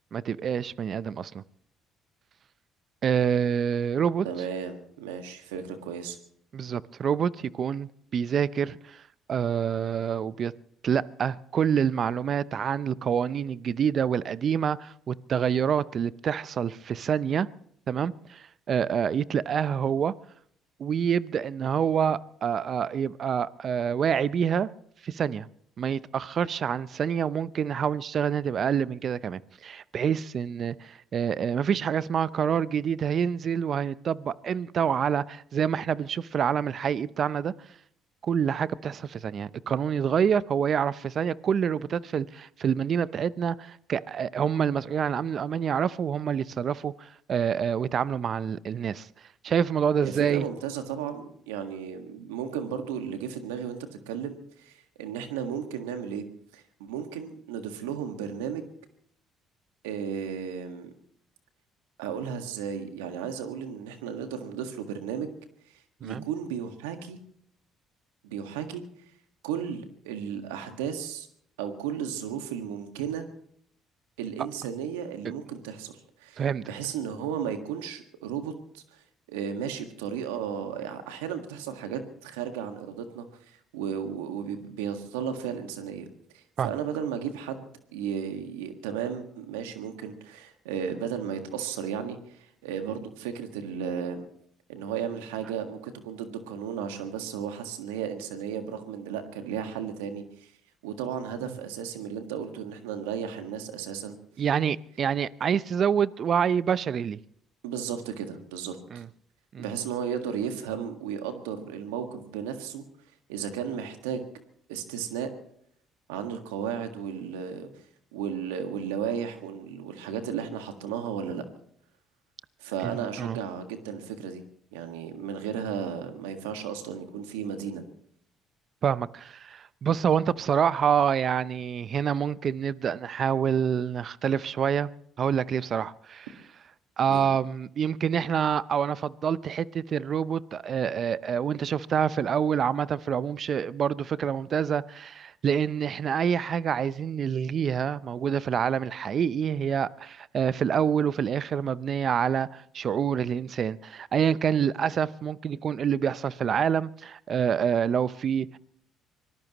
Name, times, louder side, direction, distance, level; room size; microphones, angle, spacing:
voice 1, 0.1-1.4 3.0-4.3 6.5-9.0 9.3-10.5 10.8-17.5 17.9-20.1 20.8-24.7 25.0-25.5 25.8-37.5 38.2-49.1 49.4-50.4 66.0-66.2 76.4-76.6 86.6-86.7 104.4-107.2 108.9-109.1 109.5-109.7 122.8-123.4 128.8-134.9 135.2-136.3 137.0-158.6, right 8 dB, 55° right, 0.6 m, -27 dB
voice 2, 4.2-6.2 50.0-56.2 56.5-58.7 59.8-60.9 62.0-65.3 66.0-67.2 68.2-68.8 69.4-71.3 71.6-73.2 74.2-79.0 79.3-86.1 86.3-94.3 94.7-100.5 100.8-104.2 107.6-108.8 109.6-112.8 113.3-114.3 114.7-115.3 116.1-117.7 118.1-121.4 122.6-124.4 124.7-127.8 137.1-137.2, right 8 dB, 90° right, 1.7 m, -34 dB
25.0 x 19.0 x 3.0 m
hypercardioid pair, 60°, 0 cm